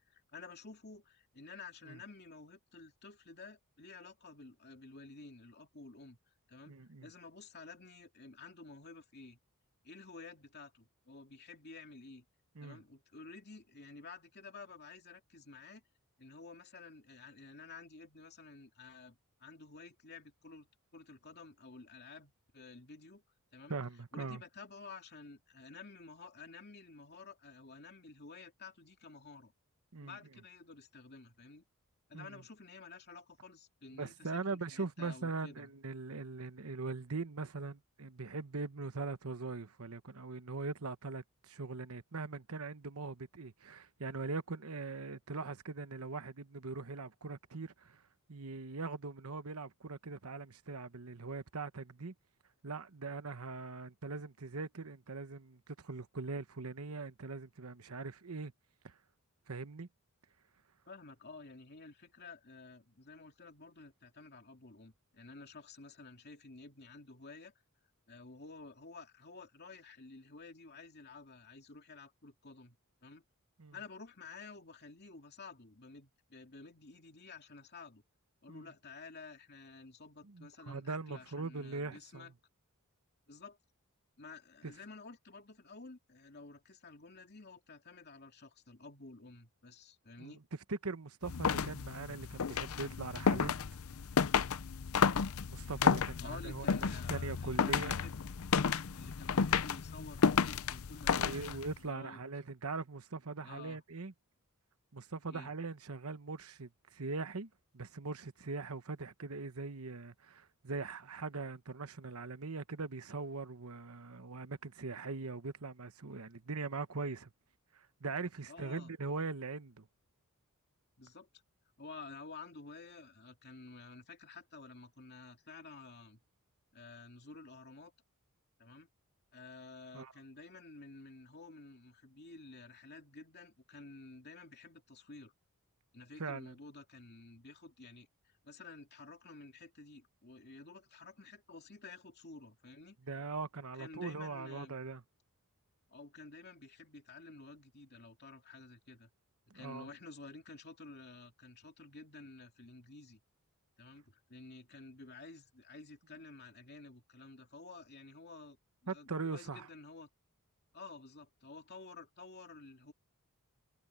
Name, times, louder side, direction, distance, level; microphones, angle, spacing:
voice 1, 0.1-6.2 6.5-9.4 9.8-12.2 12.6-15.8 16.2-23.2 23.5-23.7 24.1-29.5 30.0-31.6 32.1-35.7 60.9-67.5 68.1-72.8 73.0-73.2 73.7-78.0 78.4-82.3 83.3-83.6 84.2-90.4 96.2-98.1 98.9-102.2 103.4-103.8 105.3-105.5 118.5-118.9 121.0-121.3 121.8-126.2 126.7-127.9 128.6-128.9 129.3-135.3 135.9-143.0 143.7-144.7 145.9-149.1 149.5-153.2 153.8-158.6 158.8-160.1 160.7-162.9, left 3 dB, 50° left, 2.7 m, -52 dB
voice 2, 6.7-7.1 12.6-12.8 23.7-24.4 29.9-30.2 32.1-32.4 34.0-48.0 48.3-52.1 52.6-58.5 58.8-59.0 59.5-59.9 73.6-73.8 78.5-78.6 80.3-82.3 84.6-84.7 90.2-90.4 90.7-93.5 95.5-98.0 101.1-104.1 104.9-117.3 117.7-119.9 129.9-130.1 136.2-136.5 143.1-145.0 149.5-149.9 158.9-159.7, right 3 dB, 80° right, 1.1 m, -41 dB
sound 1, 91.2-101.8, left 6 dB, 70° left, 0.6 m, -32 dB
head